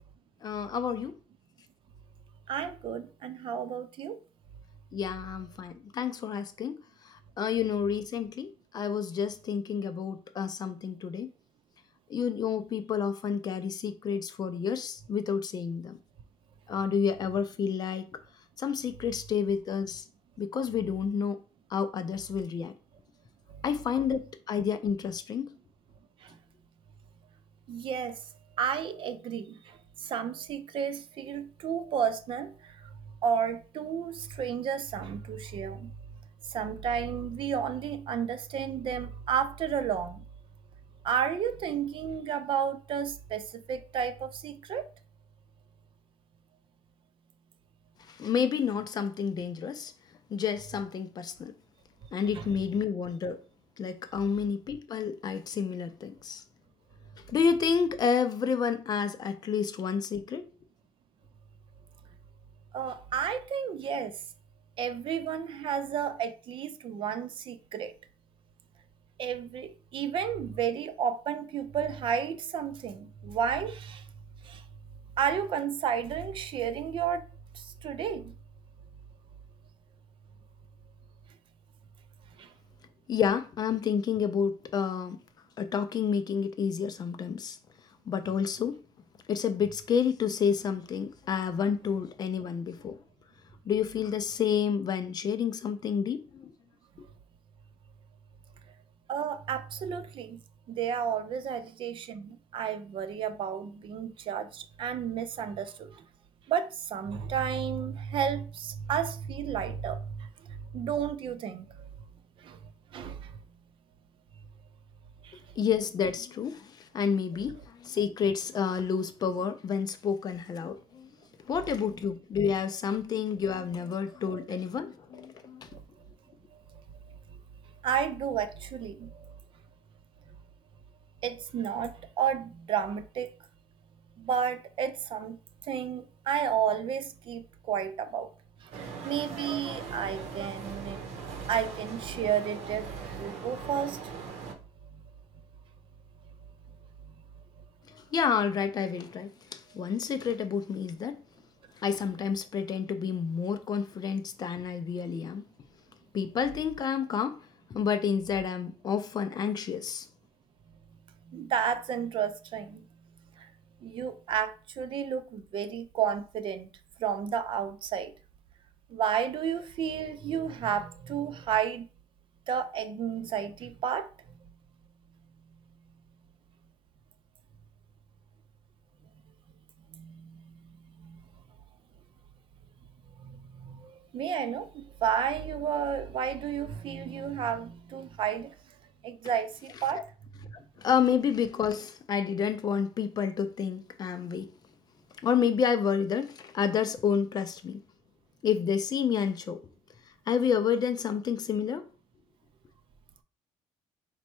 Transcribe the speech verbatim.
Uh, how are you? I'm good, and how about you? Yeah, I'm fine. Thanks for asking. Uh, you know, recently I was just thinking about uh, something today. You know, people often carry secrets for years without saying them. Uh, do you ever feel like some secrets stay with us because we don't know how others will react? I find that idea interesting. Yes, I agree. Some secrets feel too personal or too strangersome to share. Sometimes we only understand them after a long. Are you thinking about a specific type of secret? Maybe not something dangerous, just something personal. And it made me wonder like how many people hide similar things. Do you think everyone has at least one secret? Uh, I think yes. Everyone has a, at least one secret. Every even very open people hide something. Why are you considering sharing yours today? Yeah, I'm thinking about uh, uh, talking, making it easier sometimes. But also, it's a bit scary to say something I haven't told anyone before. Do you feel the same when sharing something deep? Uh, absolutely. There are always agitation. I worry about being judged and misunderstood. But sometimes helps us feel lighter. Don't you think? Yes, that's true. And maybe secrets uh, lose power when spoken aloud. What about you? Do you have something you have never told anyone? I do actually. It's not a dramatic, but it's something I always keep quiet about. Maybe I can I can share it if you go first. Yeah, alright, I will try. One secret about me is that I sometimes pretend to be more confident than I really am. People think I am calm, but inside I am often anxious. That's interesting. You actually look very confident from the outside. Why do you feel you have to hide the anxiety part? May I know why you are why do you feel you have to hide anxiety part? Uh, maybe because I didn't want people to think I am weak. Or maybe I worry that others won't trust me if they see me unsure. Have you ever done something similar?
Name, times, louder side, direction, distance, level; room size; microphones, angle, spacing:
voice 1, 0.4-1.1 4.9-6.8 7.4-11.3 12.1-16.0 16.7-18.0 18.6-20.0 20.4-21.4 21.7-22.7 23.6-25.5 48.1-49.9 50.3-51.5 52.1-53.4 53.8-56.4 57.3-60.5 83.1-85.2 85.6-87.6 88.1-88.8 89.3-93.0 93.7-96.5 115.6-121.1 121.5-125.7 147.9-151.2 151.8-155.4 156.1-157.4 157.7-160.1 189.9-190.0 190.8-194.5 195.2-197.8 198.4-199.6 200.3-201.9, left 7 dB, 35° left, 0.4 m, -29 dB
voice 2, 2.5-4.2 26.2-26.3 27.7-28.2 28.6-29.8 30.0-32.7 33.2-35.9 36.5-40.2 41.0-44.8 52.3-52.5 62.7-64.1 64.8-67.9 69.2-74.0 74.5-74.6 75.2-77.2 77.6-78.3 82.4-82.5 99.1-100.4 100.7-105.9 106.5-110.3 110.7-111.6 112.4-112.6 112.9-113.2 115.2-115.3 121.5-121.6 124.3-124.5 127.8-129.2 131.2-133.3 134.2-135.4 135.7-138.3 138.6-138.7 139.0-141.0 141.5-144.0 161.3-162.8 163.8-166.7 167.0-168.1 168.9-171.9 172.5-174.1 179.9-180.3 181.0-181.2 183.2-188.5 189.0-190.0, right 8 dB, 50° right, 0.4 m, -32 dB
sound 1, 138.7-144.5, right 5 dB, 75° right, 0.8 m, -40 dB
4.1 x 2.2 x 4.3 m
cardioid pair, 145°, 11 cm